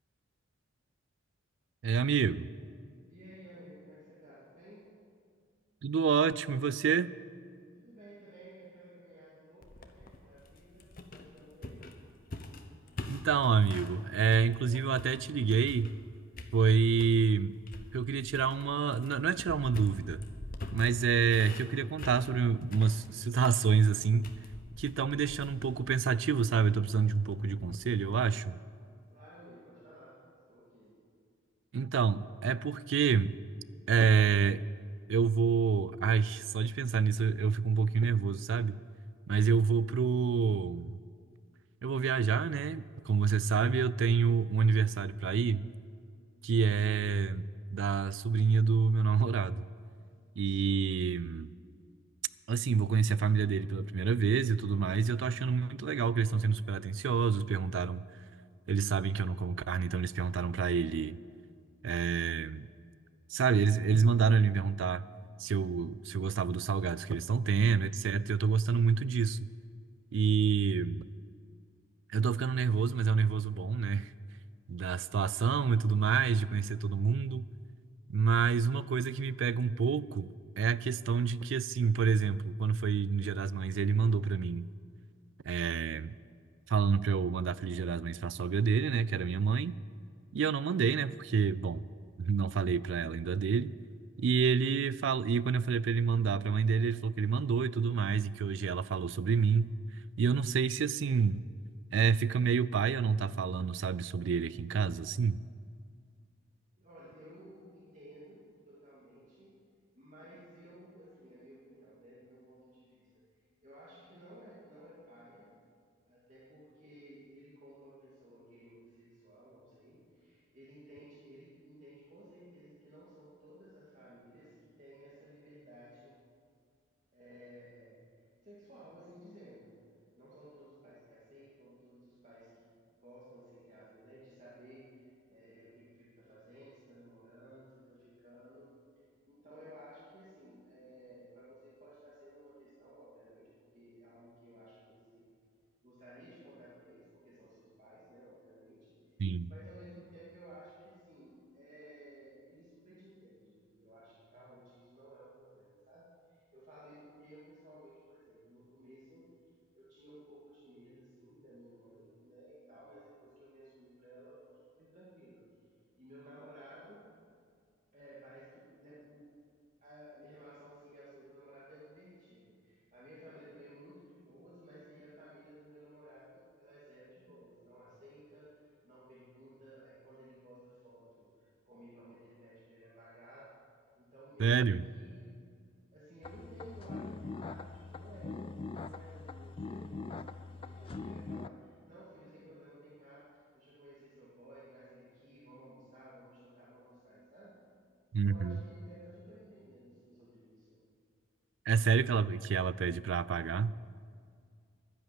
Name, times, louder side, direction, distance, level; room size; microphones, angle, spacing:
voice 1, 1.8-2.5 5.8-7.1 13.1-15.9 16.5-17.6 17.9-20.2 20.7-24.3 24.8-28.6 31.7-33.3 33.9-34.6 35.1-38.8 39.3-41.0 41.8-45.6 46.4-49.7 50.4-51.5 52.5-58.0 58.7-61.2 61.8-62.7 63.3-65.0 65.4-69.5 70.1-71.1 72.1-74.1 74.7-77.5 78.1-80.3 80.6-84.7 85.4-86.1 86.7-89.8 90.3-91.8 92.2-93.7 94.2-99.7 100.2-101.4 101.9-105.4 149.2-149.5 184.4-184.8 198.1-198.6 201.7-203.7, right 6 dB, 65° right, 0.3 m, -28 dB
voice 2, 3.1-4.9 7.7-11.9 29.1-30.2 30.5-31.0 106.7-109.5 109.9-115.5 116.1-126.2 127.1-128.0 128.4-129.8 130.2-132.7 133.0-138.8 139.3-145.3 145.8-149.0 149.5-159.3 159.7-165.4 166.0-167.1 167.9-169.3 169.8-183.5 184.0-185.4 185.9-197.6 198.3-200.8, right 1 dB, 40° right, 2.4 m, -56 dB
sound 1, 9.6-14.0 14.3-16.1 16.4-17.2 17.7-28.1, left 2 dB, 45° left, 0.9 m, -45 dB
sound 2, 186.2-191.5, left 3 dB, 25° left, 0.3 m, -43 dB
11.5 x 10.5 x 7.8 m
head